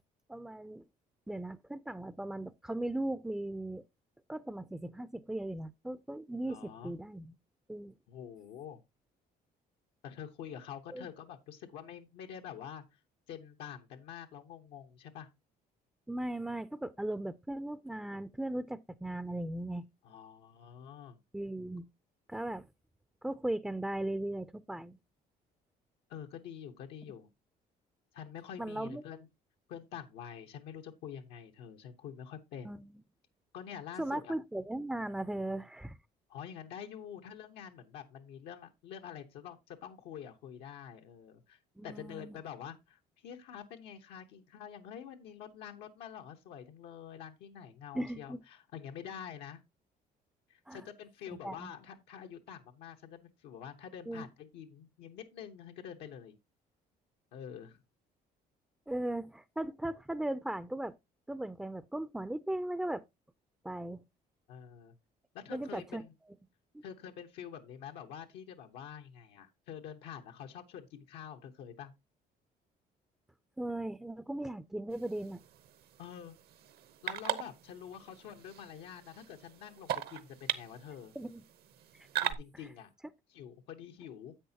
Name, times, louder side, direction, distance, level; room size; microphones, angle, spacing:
voice 1, 0.3-0.8 1.3-3.8 4.3-7.3 7.7-7.9 10.9-11.1 16.1-19.8 21.3-21.9 22.3-22.7 23.2-25.0 28.6-29.0 32.6-32.9 34.0-36.0 41.8-42.4 47.9-48.4 50.7-50.8 51.3-51.7 54.1-54.2 58.9-60.9 61.3-63.0 63.6-64.0 65.5-66.0 66.7-66.8 73.6-75.4 81.2-81.4 82.0-82.1, right 1 dB, 5° right, 0.4 m, -37 dB
voice 2, 6.4-6.9 8.1-8.8 10.0-13.0 13.3-15.3 20.0-21.2 26.1-27.3 28.1-29.3 29.7-32.7 33.5-34.4 36.3-49.6 50.5-56.4 57.3-57.8 64.5-64.9 65.3-66.1 66.8-71.9 76.0-76.3 77.0-81.2 82.2-82.9 83.3-84.4, left 8 dB, 90° left, 1.0 m, -47 dB
sound 1, 74.9-82.3, right 12 dB, 70° right, 0.8 m, -40 dB
10.0 x 8.0 x 2.8 m
cardioid pair, 110°, 17 cm